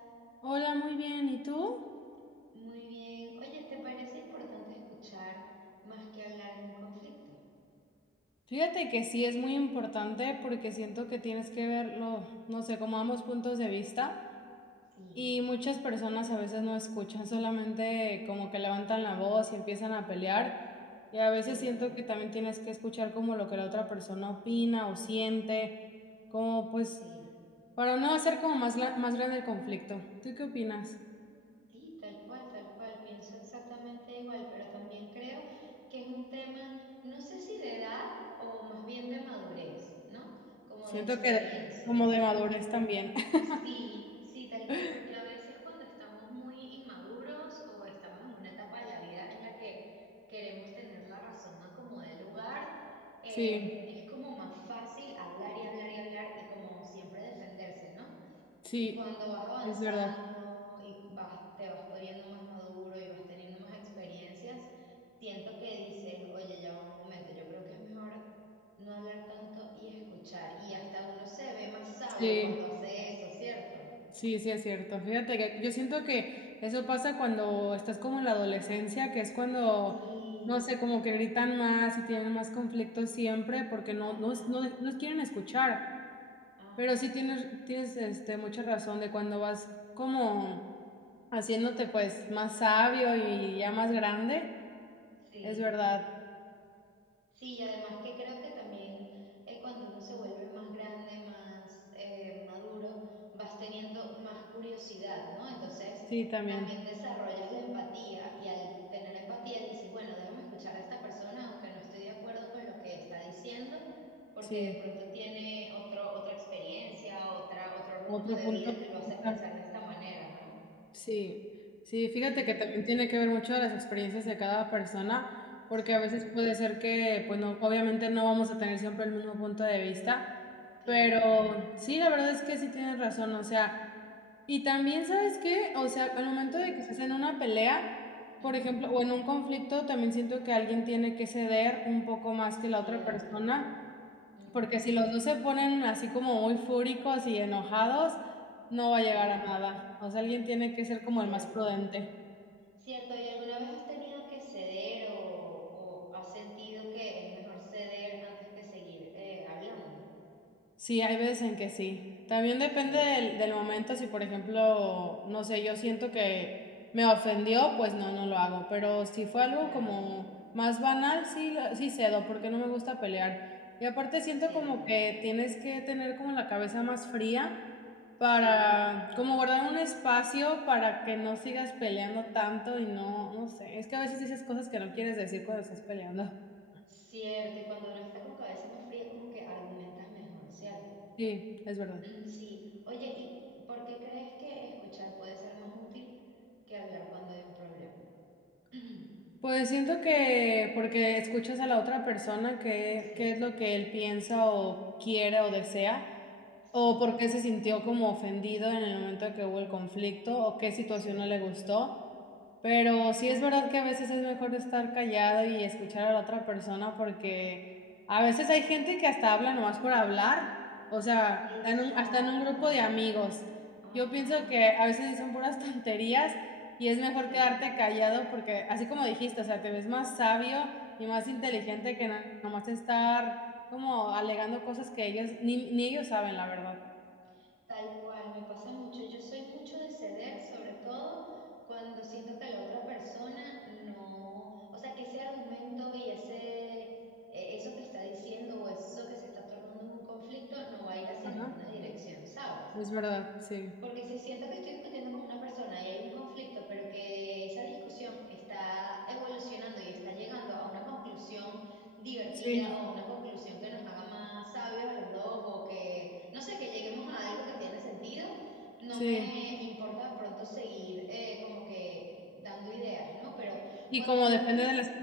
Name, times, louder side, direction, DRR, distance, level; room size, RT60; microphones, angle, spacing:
voice 1, 0.4-1.8 8.5-14.1 15.2-20.5 21.1-25.7 26.3-27.0 27.8-30.9 40.9-41.4 41.9-43.6 44.7-45.0 53.4-53.7 58.6-58.9 59.6-60.1 72.2-72.5 74.2-79.9 80.5-85.8 86.8-89.6 90.0-90.6 91.3-94.5 95.4-96.0 106.1-106.7 114.5-114.7 118.1-118.6 119.2-119.4 120.9-121.4 121.9-125.3 125.7-130.2 130.9-133.7 134.5-137.8 138.4-143.6 144.5-148.1 148.7-152.1 160.8-162.0 162.3-166.5 166.9-170.2 170.5-173.4 173.8-177.5 178.2-186.3 191.2-191.4 191.7-192.0 199.4-206.0 206.7-211.9 212.6-217.6 218.1-220.5 220.9-223.4 223.9-226.3 226.8-230.7 231.0-233.3 233.7-236.7 251.3-251.5 252.8-253.7 262.4-262.7 269.0-269.3 273.9-274.8, left 2 dB, 25° left, 7 dB, 0.5 m, -31 dB
voice 2, 2.5-5.4 5.8-7.4 15.0-15.2 21.4-22.0 27.0-27.2 31.7-38.1 38.4-39.8 40.0-40.3 40.7-42.0 43.6-44.0 44.3-49.8 50.3-52.7 53.2-58.1 58.8-64.9 65.2-68.2 68.8-73.9 79.9-80.6 84.0-84.5 86.6-87.0 95.3-95.7 97.3-103.0 103.3-106.0 106.5-113.9 114.3-120.5 122.3-122.6 125.7-126.0 130.8-131.2 136.5-136.7 138.4-138.8 142.8-143.4 144.3-144.8 149.1-149.2 151.2-151.7 152.8-160.0 162.8-163.0 169.6-169.8 174.5-174.9 178.4-178.6 186.9-191.0 192.0-192.6 192.9-196.1 196.7-197.9 198.7-199.1 203.1-203.3 206.8-207.0 211.0-211.3 212.9-213.2 221.4-221.6 221.9-222.2 222.5-222.8 223.8-224.4 227.3-227.4 231.3-231.8 237.4-246.9 247.3-252.7 253.8-272.1 272.3-274.8, right 1 dB, 75° right, -3 dB, 3.1 m, -43 dB
23.5 x 12.0 x 2.3 m, 2.5 s
head